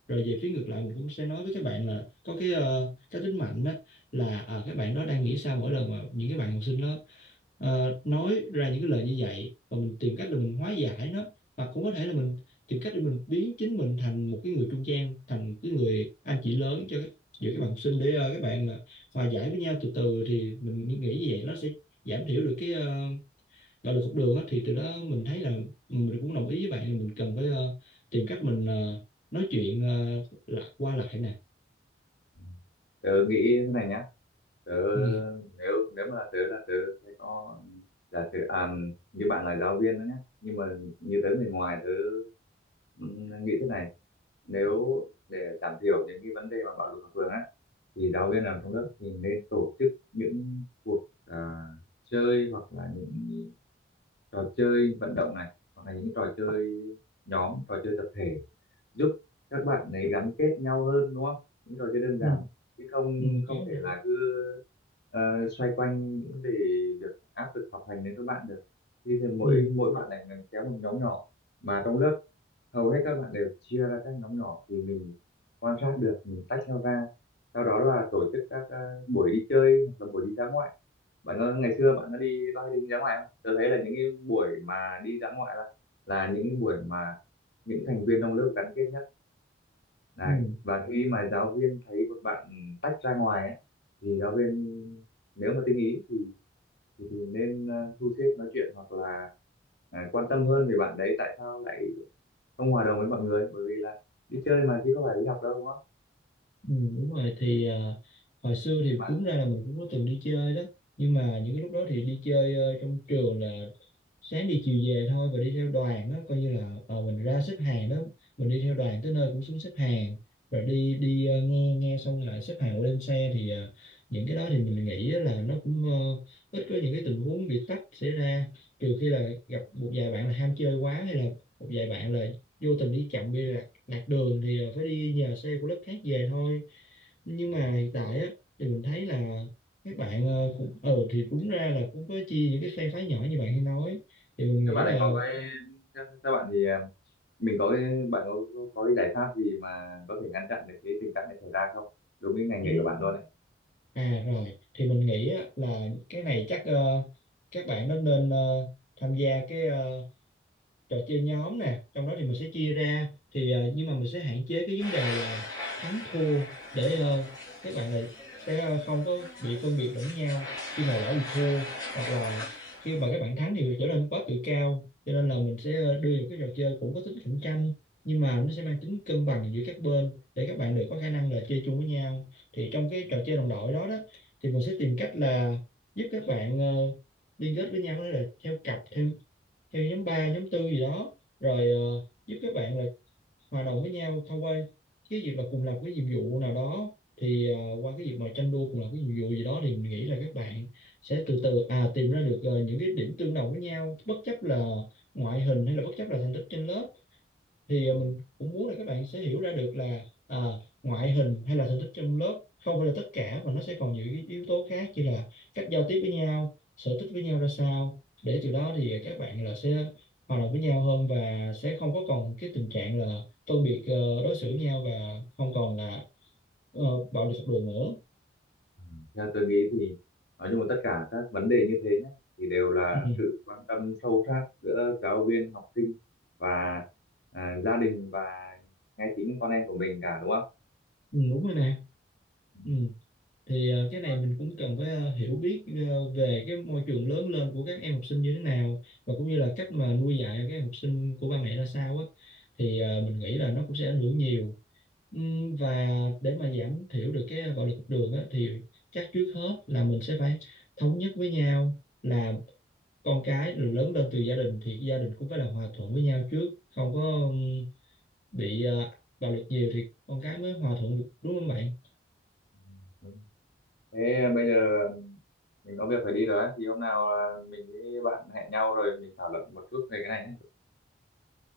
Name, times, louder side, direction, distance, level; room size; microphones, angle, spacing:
voice 1, 0.1-7.3 7.6-11.3 11.6-12.4 12.7-17.1 17.4-21.7 22.0-23.2 23.8-27.8 28.1-29.0 29.3-31.3 34.9-35.2 62.2-62.4 63.2-63.9 69.4-69.7 90.2-90.6 106.6-108.0 108.4-110.7 111.0-113.7 114.2-118.1 118.4-120.2 120.5-131.3 131.6-136.8 137.3-138.3 138.6-139.5 139.8-144.0 144.4-145.2 152.6-153.1 154.0-157.1 157.5-158.7 159.0-160.1 160.9-165.4 165.8-167.3 167.6-168.1 168.4-172.5 172.8-177.7 178.0-185.6 186.0-187.0 187.4-189.2 189.7-191.1 191.4-192.9 193.5-194.7 195.1-204.9 205.1-206.9 207.7-216.5 216.8-218.0 218.2-219.9 220.3-226.0 226.7-228.0 232.9-233.2 241.1-241.8 242.6-242.9 243.5-254.5 255.1-258.6 258.9-261.8 262.0-262.4 263.0-267.7 268.3-268.9 269.2-271.7, equal, 45° left, 3.8 m, -29 dB
voice 2, 33.0-34.0 34.7-36.9 37.2-37.8 38.1-42.2 43.0-43.9 44.5-45.0 45.3-47.4 48.0-51.8 52.1-53.5 54.3-55.5 55.8-57.0 57.3-58.4 58.9-59.2 59.5-61.4 61.7-62.4 62.8-64.6 65.1-67.1 67.4-67.5 67.9-68.6 69.0-71.2 71.6-72.2 72.7-75.1 75.6-77.1 77.5-80.7 81.2-85.7 86.1-87.2 87.7-89.0 90.2-93.5 94.0-95.0 95.4-96.3 97.0-99.3 99.9-102.0 102.6-103.9 104.3-105.8 109.0-109.1 144.7-146.9 147.4-151.8 152.2-153.2 228.8-229.9 230.4-232.1 232.4-235.9 236.4-236.8 237.3-238.6 239.0-240.4 242.5-242.8 244.1-244.2 272.7-273.2 273.9-275.2 275.6-280.4, left 2 dB, 65° left, 4.4 m, -29 dB
sound 1, 164.8-173.1, left 2 dB, 20° left, 4.7 m, -39 dB
13.5 x 5.9 x 2.7 m
head